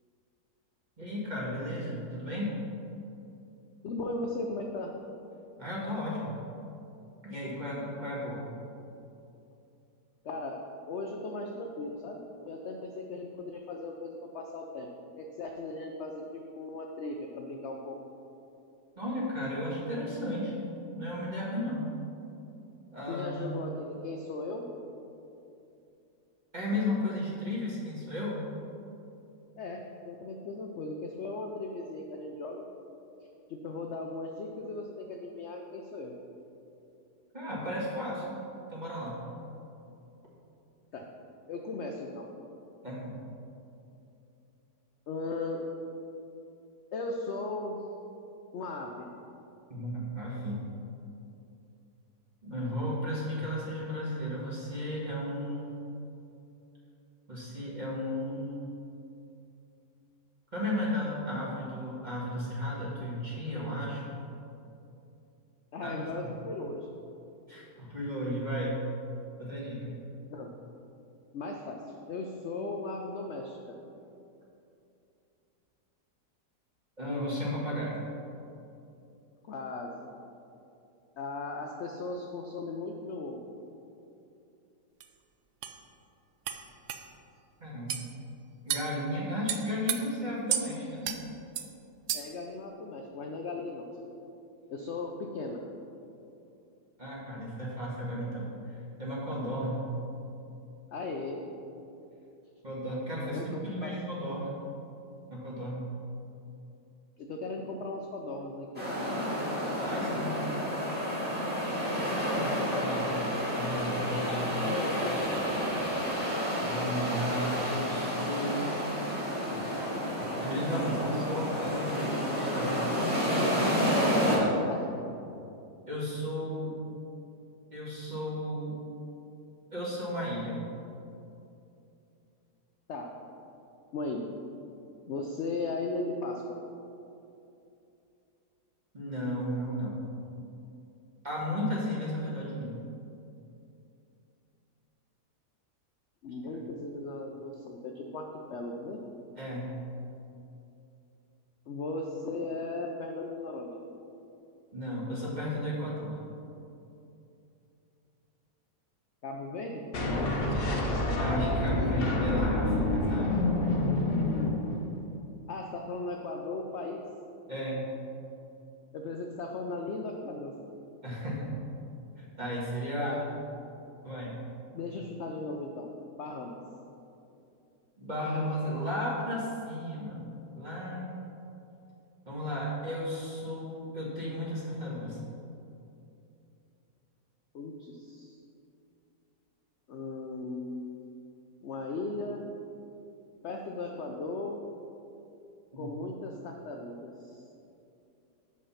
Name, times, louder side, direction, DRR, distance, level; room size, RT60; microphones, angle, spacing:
voice 1, 1.0-2.5 5.6-6.3 7.2-8.5 19.0-20.5 20.9-21.9 22.9-23.6 26.5-28.4 37.3-38.3 38.7-39.2 42.8-43.1 49.7-50.7 52.4-55.8 57.3-58.7 60.5-64.2 65.8-66.3 67.5-68.9 69.4-69.9 77.0-78.0 87.6-88.0 88.7-91.2 97.0-99.9 102.6-104.6 105.3-105.9 109.8-110.6 112.8-113.1 113.5-114.5 116.6-118.7 119.5-122.8 124.2-124.6 125.9-126.7 127.7-128.7 129.7-130.7 138.9-140.0 141.2-142.8 146.5-146.6 149.4-149.7 154.7-156.2 161.2-163.5 167.5-167.8 171.0-171.5 172.2-173.2 174.0-174.4 178.0-181.1 182.3-185.2 195.7-195.9, equal, 25° right, -6 dB, 1.8 m, -34 dB
voice 2, 3.8-4.9 10.2-10.6 10.9-14.9 15.2-18.0 23.1-24.7 29.6-32.6 33.5-36.1 40.9-41.1 41.5-42.3 45.1-45.7 46.9-47.8 48.5-49.1 65.7-66.9 70.3-70.5 71.3-73.7 79.5-80.0 81.2-83.4 92.1-93.9 94.7-95.6 100.9-101.5 103.3-103.9 107.2-108.9 109.9-110.4 114.5-115.3 124.7-125.0 132.9-133.1 133.9-134.3 135.1-136.4 146.2-149.0 151.7-153.8 159.2-159.8 165.5-167.0 168.9-170.5 173.0-173.2 174.7-175.9 176.2-176.6 187.5-188.4 189.9-190.9 191.6-192.4 193.4-194.6 195.8-197.4, left 3 dB, 75° left, 2 dB, 0.6 m, -37 dB
sound 1, 85.0-85.1 85.6-85.8 86.5-86.6 86.9-87.0 87.9-88.1 88.7-88.9 89.5-90.0 90.5-90.7 91.0-91.2 91.6-91.7 92.1-92.4, right 9 dB, 80° right, 0.6 m, -32 dB
sound 2, 108.7-124.4, equal, 5° right, 1.8 m, -30 dB
sound 3, 159.9-165.1, left 2 dB, 45° left, 0.9 m, -28 dB
6.9 x 5.3 x 5.6 m, 2.7 s
omnidirectional pair, 1.8 m